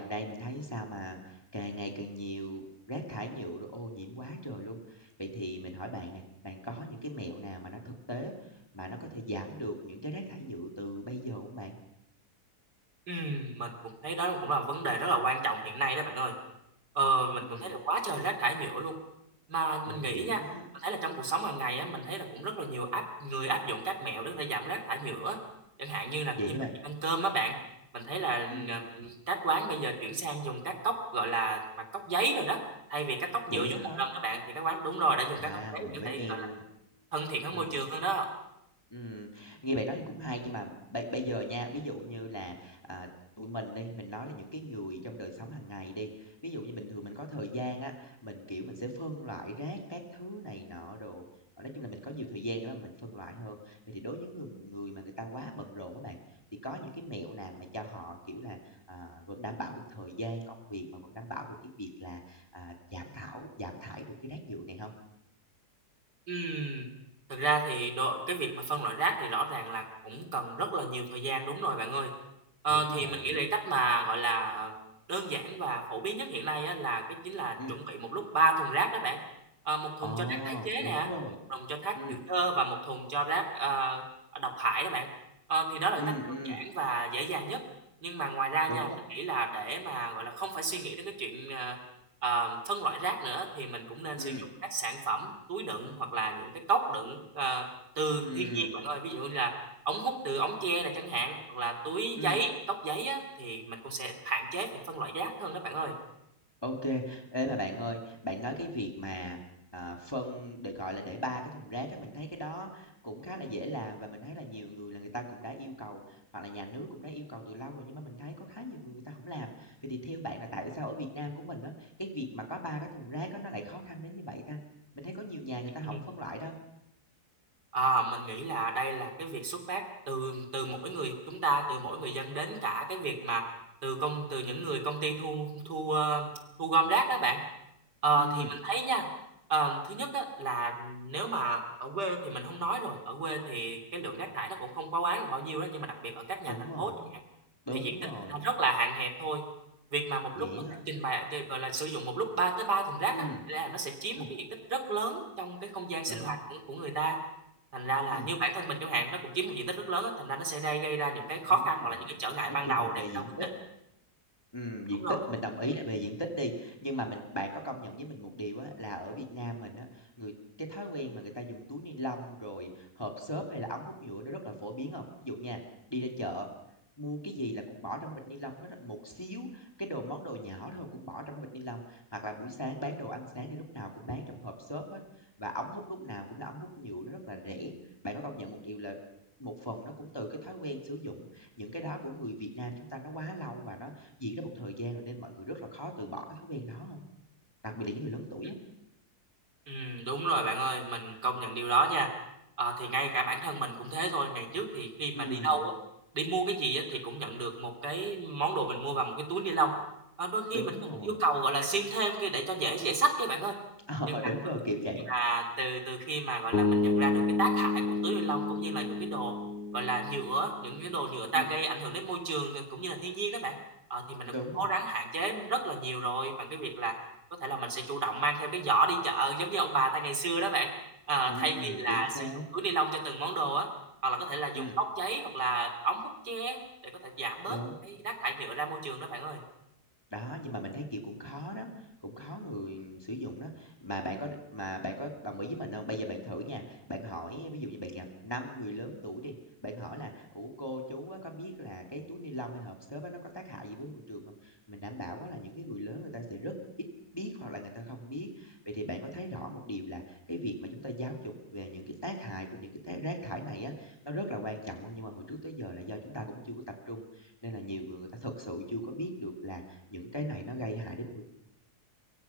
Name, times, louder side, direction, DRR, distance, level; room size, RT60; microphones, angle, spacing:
voice 1, 0.0-11.7 17.3-17.8 19.9-20.7 26.4-26.7 28.5-28.9 33.5-34.0 35.4-36.6 37.5-37.8 38.9-43.1 43.4-51.2 51.6-56.2 56.6-64.9 72.7-73.4 77.6-77.7 80.0-81.3 82.0-82.2 86.0-86.6 88.7-89.0 94.2-94.5 98.2-98.7 102.2-102.4 106.6-109.4 109.7-124.6 125.0-126.5 138.1-138.5 146.5-146.9 147.7-148.4 150.3-150.8 153.1-153.4 154.2-154.3 156.1-156.3 158.1-158.3 161.5-162.0 162.5-163.5 164.5-170.3 170.6-175.6 175.9-176.5 177.0-187.7 188.0-189.0 189.4-197.0 197.6-198.6 205.1-205.6 210.5-211.2 213.9-215.1 221.3-221.5 224.3-224.6 231.3-232.5 234.5-234.7 237.5-237.8 240.1-249.3 249.6-256.9 257.1-271.3, equal, 15° left, 3 dB, 2.7 m, -38 dB
voice 2, 13.1-13.7 14.0-16.3 17.0-18.9 19.5-20.4 20.7-25.4 25.8-26.6 26.8-27.6 27.9-31.6 32.1-32.6 32.9-33.2 33.5-36.5 37.1-38.3 66.3-66.9 67.3-72.1 72.6-74.7 75.1-79.2 79.7-80.1 80.5-81.1 81.5-84.0 84.3-85.1 85.5-87.6 88.0-91.8 92.2-97.7 98.0-99.5 99.9-102.5 102.8-105.9 125.8-126.0 127.7-133.4 133.8-136.3 136.6-137.4 138.0-139.1 139.5-147.2 147.8-147.9 148.3-149.4 149.9-150.5 150.9-157.2 157.7-163.2 165.0-165.2 199.7-202.1 202.6-205.7 206.1-209.7 210.2-210.7 211.1-213.5 214.1-214.3 215.1-219.3 219.7-223.6 223.9-226.9 227.4-230.7 231.1-233.7 234.0-236.6 237.0-237.6 237.8-239.4, right 3 dB, 80° right, 5 dB, 3.7 m, -31 dB
sound 1, 216.5-220.7, left 3 dB, 40° left, 2.6 m, -30 dB
24.0 x 23.5 x 5.8 m, 0.80 s
omnidirectional pair, 1.8 m